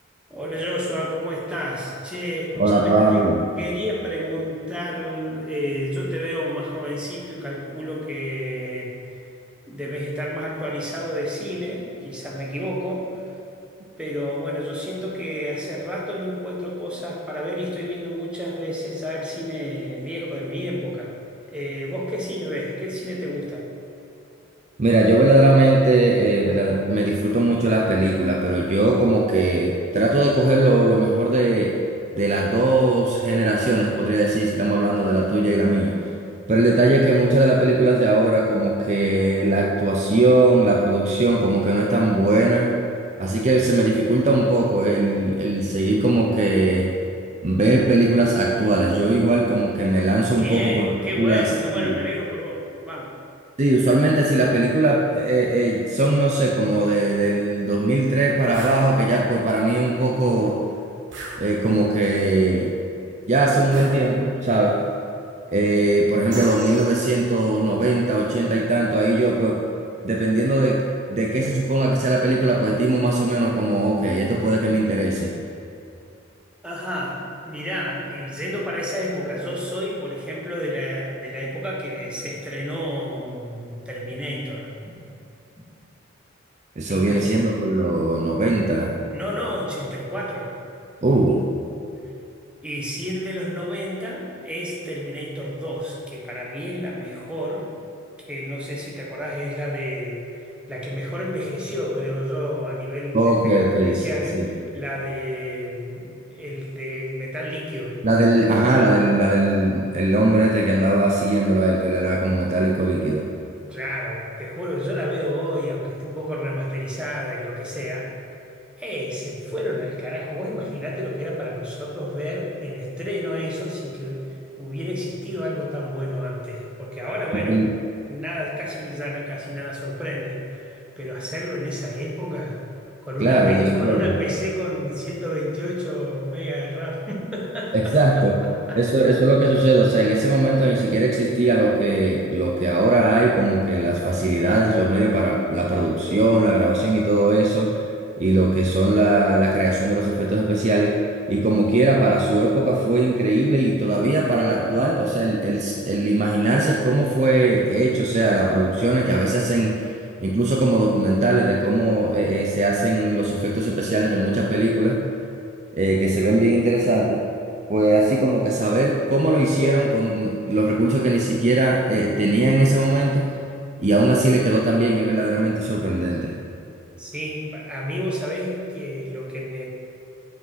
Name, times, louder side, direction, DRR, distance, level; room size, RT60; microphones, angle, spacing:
voice 1, 0.3-3.3 3.6-8.9 9.7-13.3 14.0-21.1 21.5-23.7 50.3-53.1 76.6-85.0 85.6-85.7 86.9-87.4 89.1-90.5 92.6-97.6 98.3-100.2 100.7-108.6 113.7-118.1 118.8-124.3 124.6-127.6 128.1-132.6 133.0-138.8 177.0-179.8, equal, 5° right, -4 dB, 1.3 m, -30 dB
voice 2, 2.6-3.4 24.8-31.7 32.1-35.9 36.5-42.7 43.2-46.9 47.4-50.9 51.2-51.5 51.8-51.9 53.6-60.6 61.4-62.7 63.3-64.8 65.5-69.6 70.0-70.8 71.1-75.3 86.8-88.9 91.0-91.4 103.1-104.1 104.3-104.5 108.0-113.3 127.3-127.7 133.2-134.1 137.7-138.3 138.8-147.9 148.2-151.0 151.3-159.9 160.2-165.0 165.7-167.2 167.7-173.3 173.8-176.3, right 2 dB, 35° right, -1 dB, 0.5 m, -19 dB
sound 1, 58.5-58.8 61.1-61.9 63.7-64.5 66.3-67.4, right 2 dB, 60° right, 1.2 m, -35 dB
8.2 x 5.1 x 5.7 m, 2.7 s
head